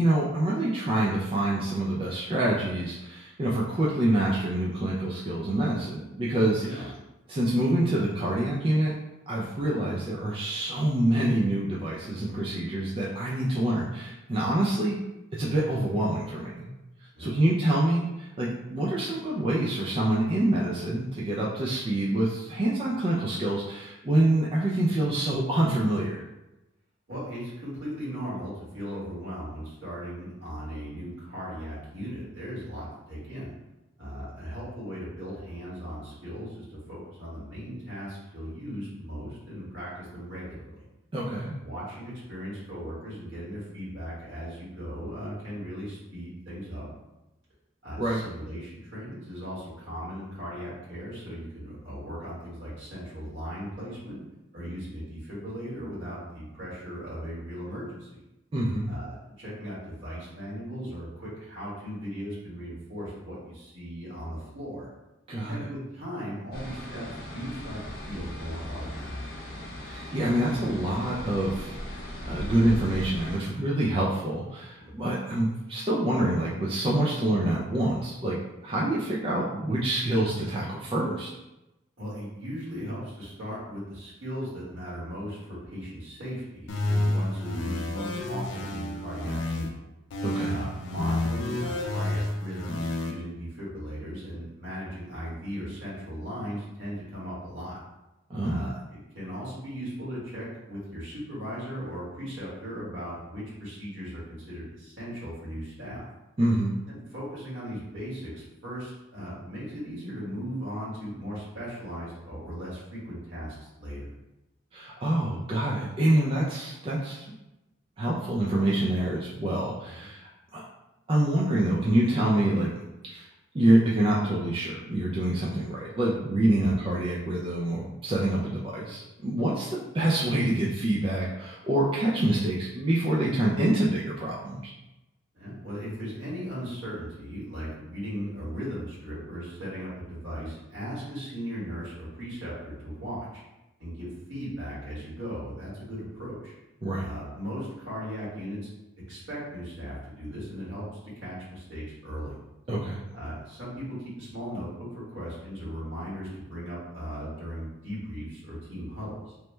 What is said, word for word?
You know, I'm really trying to find some of the best strategies, you know, for quickly mastering new clinical skills in medicine. Because since moving to the cardiac unit, I've realized there are so many new devices and procedures that I need to learn. And honestly, it's a bit overwhelming for me. So, can you tell me, like, what are some good ways for someone in medicine to get up to speed with hands on clinical skills when everything feels so unfamiliar? Well, it's completely normal to feel overwhelmed when starting on a new cardiac unit. There's a lot to take in. Uh, a helpful way to build hands on skills is to focus on the main tasks you'll use most and practice them regularly. Okay. Watching experienced coworkers and getting their feedback as you go uh, can really speed things up. Uh, Right. simulation trainings is also common in cardiac care, so you can uh, work on things like central line placement or using a defibrillator without the pressure of a real emergency. Hmm. Uh, checking out device manuals or quick how to videos can reinforce what you see on the floor. Got And it. with time, all these steps do start to feel more automatic. Yeah, I mean, that's a lot of uh, good information there. It's really helpful. But I'm still wondering, like, with so much to learn at once, like, how do you figure out which skills to tackle first? Well, it usually helps to start with the skills that matter most for patient safety and the ones you'll use most often in a cardiac unit. Okay. Uh, monitoring uh, cardiac rhythms, using defibrillators, and managing I V or central lines tend to come up a lot. Oh, Uh, it can also be useful to check with your supervisor or preceptor about which procedures are considered essential for new staff. hmm. And focusing on these basics first uh, makes it easier to move on to more specialized or, or less frequent tasks later. Oh, got it. And that's that's helpful information there as well. Uh, I'm wondering though, can you tell me, like, you're if you're not totally sure you're doing something right, like reading a cardiac rhythm or setting up a device, what's the best way to get feedback or catch mistakes before they turn into bigger problems? Yeah, well, if there's any uncertainty, like reading a rhythm strip or setting up a device, ask a senior nurse or preceptor to watch and give feedback as you go. That's a good approach. Right. Uh, most cardiac units expect new staff to do this, and it helps to catch mistakes early. Okay. Uh, some people keep a small notebook for questions or reminders to bring up uh, during debriefs or team huddles.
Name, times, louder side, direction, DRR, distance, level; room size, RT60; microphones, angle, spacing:
voice 1, 0.0-6.8 7.3-8.9 9.3-15.0 15.3-16.7 17.2-26.2 41.1-41.5 48.0-48.2 58.5-58.9 65.3-65.6 69.8-71.7 72.3-81.3 90.2-90.6 98.3-98.6 106.4-106.8 114.7-117.3 118.0-120.6 121.1-122.7 123.0-123.3 123.5-134.7 146.8-147.1 152.7-153.0, right 1 dB, 25° right, -5 dB, 0.3 m, -26 dB
voice 2, 6.6-6.9 17.1-17.4 27.1-33.5 34.0-40.8 41.6-46.9 47.8-54.2 54.5-58.2 58.9-64.9 65.5-67.8 68.1-69.2 74.8-75.1 82.0-89.7 90.5-97.8 98.4-106.0 106.9-114.1 119.8-120.1 126.6-126.7 135.3-143.4 143.8-146.5 147.0-148.6 149.1-152.3 153.1-159.3, equal, 75° right, -8 dB, 1.4 m, -37 dB
machinery close to home, 66.5-73.4, left 1 dB, 50° left, 0.8 m, -38 dB
sound 1, 86.7-89.7 90.1-93.1, left 1 dB, 65° left, 0.4 m, -30 dB
3.0 x 2.1 x 3.1 m, 0.96 s
head